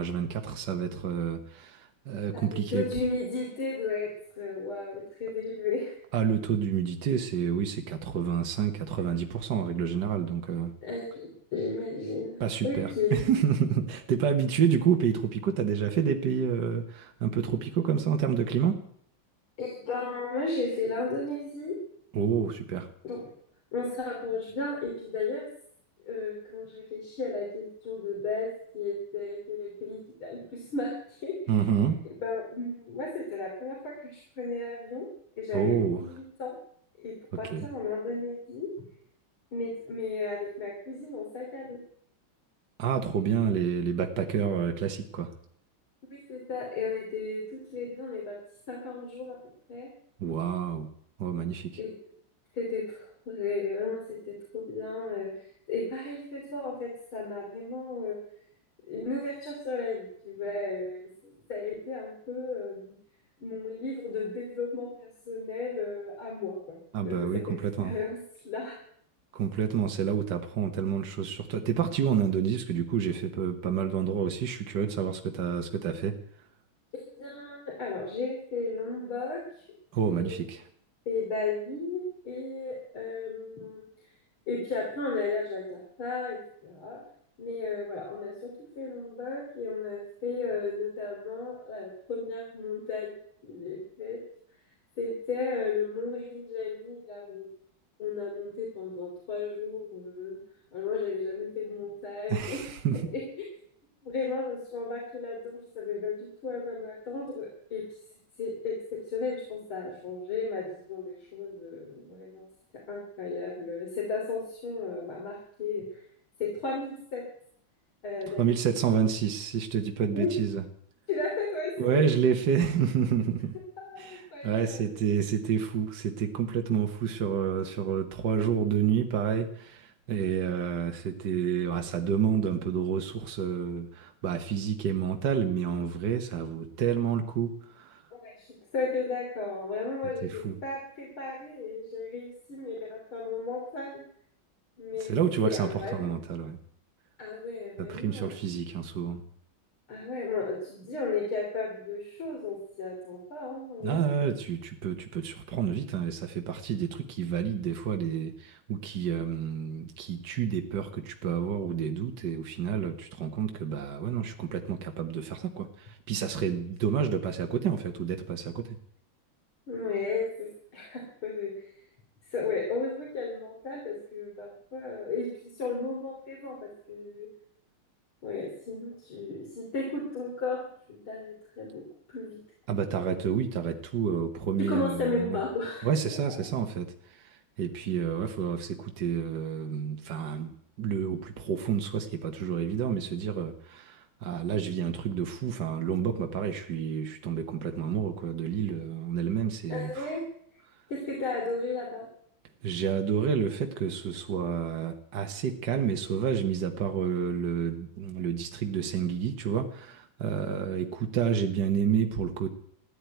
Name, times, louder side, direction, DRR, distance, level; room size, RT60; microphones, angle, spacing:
voice 1, 0.0-2.9 6.1-10.7 12.4-18.8 22.1-22.9 31.5-32.0 35.5-36.0 37.5-37.7 42.8-45.3 50.2-50.9 51.2-51.7 66.9-67.9 69.3-76.2 79.9-80.6 102.3-103.0 118.4-120.6 121.8-123.5 124.0-138.0 140.2-140.6 145.1-146.6 147.9-149.2 153.8-168.8 182.7-185.4 185.8-200.1 202.6-212.5, right 8 dB, 60° right, 5 dB, 1.8 m, -29 dB
voice 2, 2.3-4.1 4.4-5.9 10.8-13.3 19.6-21.8 23.0-23.2 23.7-25.4 26.0-30.9 31.2-31.4 32.2-35.1 35.4-36.6 37.0-38.7 39.5-41.8 46.1-48.4 48.7-49.4 49.7-49.9 51.8-51.9 52.5-54.0 54.3-58.2 58.9-62.9 63.4-67.3 67.8-68.2 68.4-68.8 76.9-79.7 80.1-80.4 81.1-83.9 84.5-87.0 87.4-88.5 88.8-93.2 93.4-94.2 95.0-97.5 98.0-100.4 100.7-102.6 103.1-103.5 104.0-107.8 108.4-112.5 112.9-116.0 116.4-117.2 118.0-118.4 120.1-120.3 121.1-122.0 123.8-125.0 138.1-138.5 138.7-144.0 144.8-145.1 145.4-146.2 147.2-148.3 149.9-154.0 169.7-170.5 170.7-171.5 172.3-177.3 178.2-180.6 180.9-181.8 182.1-182.4 182.7-182.8 184.7-186.2 199.7-200.2 200.9-202.1, left 4 dB, 80° left, -2 dB, 4.1 m, -34 dB
15.0 x 9.9 x 9.1 m, 0.64 s
omnidirectional pair, 2.2 m